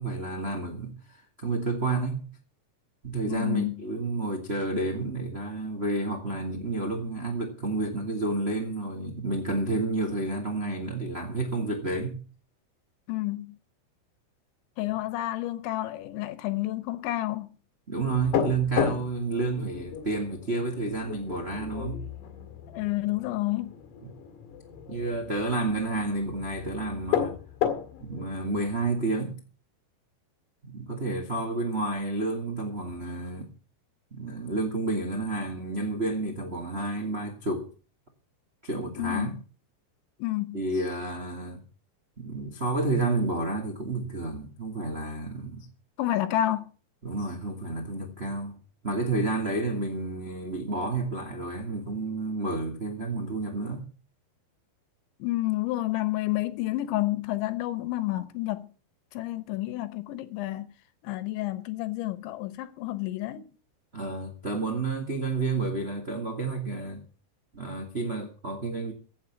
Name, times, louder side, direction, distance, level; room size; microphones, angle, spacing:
voice 1, 0.0-2.3 3.0-12.2 17.9-22.0 24.0-24.1 24.9-27.4 28.0-29.3 30.6-33.5 34.1-37.6 38.6-39.3 40.5-41.6 42.2-45.7 47.0-53.8 63.9-67.0 67.5-68.9, right 2 dB, 50° right, 0.7 m, -30 dB
voice 2, 3.3-3.8 13.1-13.6 14.8-17.5 22.7-23.7 38.9-39.4 40.2-40.6 46.0-46.7 55.2-58.7 59.1-60.7 61.0-63.5, left 15 dB, 80° left, 3.3 m, -30 dB
sound 1, 18.1-28.9, left 8 dB, 55° left, 3.2 m, -34 dB
16.0 x 7.4 x 7.2 m
omnidirectional pair, 5.4 m